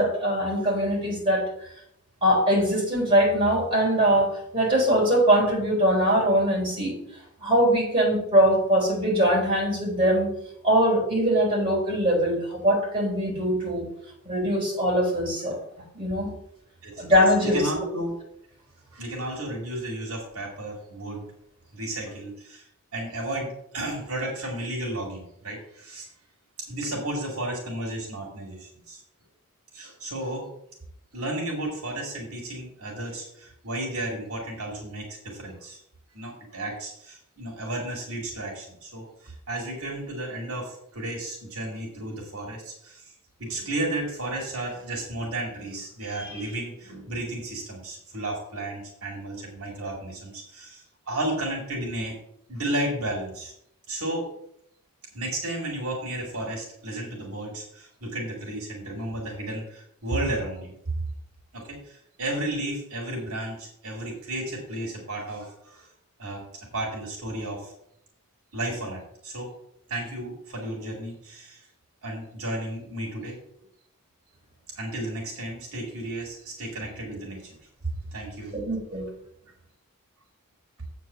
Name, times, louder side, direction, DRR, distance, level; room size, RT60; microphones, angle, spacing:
voice 1, 0.0-1.4 2.2-7.0 7.4-10.3 10.6-13.9 14.2-15.6 15.9-16.3 17.0-17.6 78.5-79.0, equal, 25° right, -3 dB, 4.2 m, -22 dB
voice 2, 17.4-18.1 18.9-21.3 21.7-22.6 22.9-26.1 26.6-29.0 29.7-30.5 31.1-35.8 36.1-43.1 43.4-52.2 52.5-53.5 53.9-54.3 55.1-60.7 61.5-65.9 66.2-66.5 66.7-67.7 68.5-69.5 69.9-71.7 72.0-73.4 74.8-77.5 78.1-78.6, right 1 dB, 70° right, -1 dB, 2.4 m, -33 dB
8.1 x 4.6 x 7.0 m, 0.72 s
head